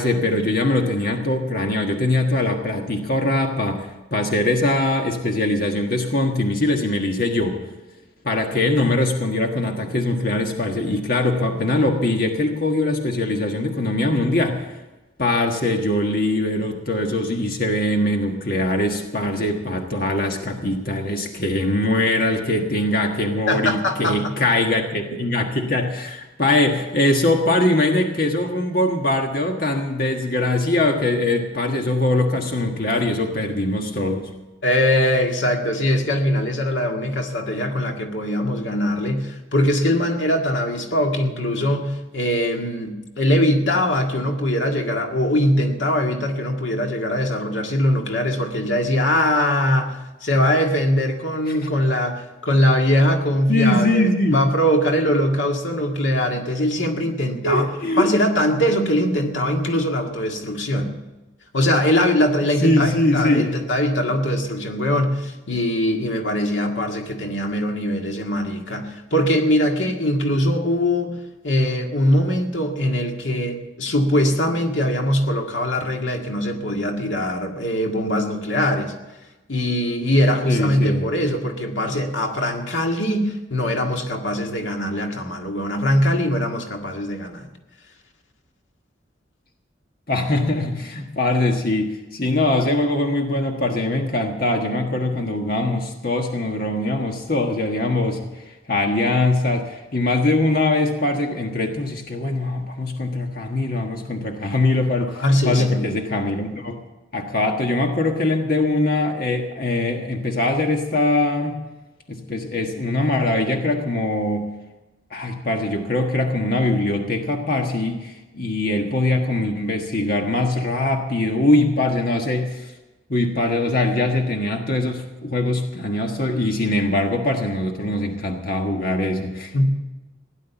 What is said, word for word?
pero yo ya me lo tenía todo craneado, yo tenía toda la plática ahorrada para pa hacer esa especialización de escudo antimisiles y me la hice yo, para que él no me respondiera con ataques nucleares, parce. Y claro, apenas lo pillé que él cogió la especialización de economía mundial, parce, yo libero todos esos I C B M nucleares, parce, para todas las capitales, que muera el que tenga que morir, que caiga, que tenga que caer. Pae, eso, parce, imagínate que eso fue un bombardeo tan desgraciado que, eh, parce, eso fue holocausto nuclear y eso perdimos todos. Eh, exacto, sí, es que al final esa era la única estrategia con la que podíamos ganarle, porque es que el man era tan avispado que incluso eh, él evitaba que uno pudiera llegar a, o intentaba evitar que uno pudiera llegar a desarrollar silos nucleares, porque él ya decía, ah, se va a defender con, con la... con la vieja confiable, sí, sí, sí. va a provocar el holocausto nuclear. Entonces él siempre intentaba, parce, era tan teso que él intentaba incluso la autodestrucción. O sea, él la, la, la intentaba, sí, sí, la, sí. intentaba evitar la autodestrucción, huevón. Y, y me parecía, parce, que tenía mero nivel ese marica. Porque mira que incluso hubo eh, un momento en el que supuestamente habíamos colocado la regla de que no se podía tirar eh, bombas nucleares. Y, y era justamente sí, sí. por eso, porque, parce, a Francali no éramos capaces de ganarle a Camalo, weón. A Francali no éramos capaces de ganarle. Parce, sí, sí, no, ese juego fue muy bueno, parce, a mí me encantaba. Yo me acuerdo cuando jugábamos todos, que nos reuníamos todos y hacíamos alianzas, y más de una vez, parce, entre todos, es que bueno, vamos contra Camilo, vamos contra Camilo, parce, parce sí. porque ese Camilo, no. Acá, yo me acuerdo que él de una eh, eh, empezaba a hacer esta, es, es una maravilla que era como, ay, parce, yo creo que era como una biblioteca, parce, y, y él podía como investigar más rápido, uy, parce, no sé, uy, parce, o sea, él ya se tenía todos esos juegos planeados, y sin embargo, parce, a nosotros nos encantaba jugar ese.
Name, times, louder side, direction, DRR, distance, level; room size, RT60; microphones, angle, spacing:
voice 1, 0.0-7.6 8.2-14.7 15.2-34.3 51.5-51.6 53.5-54.5 57.4-58.1 62.6-63.5 80.4-81.1 90.1-106.8 107.1-111.6 112.1-114.5 115.1-122.7 123.1-129.6, left 2 dB, 50° left, 3 dB, 1.5 m, -22 dB
voice 2, 23.5-24.3 34.6-49.9 50.2-57.7 58.0-60.9 61.5-71.1 71.4-78.9 79.5-87.5 105.2-105.9 129.5-129.6, left 1 dB, 85° left, 2 dB, 2.0 m, -21 dB
17.0 x 11.0 x 7.1 m, 1.1 s
head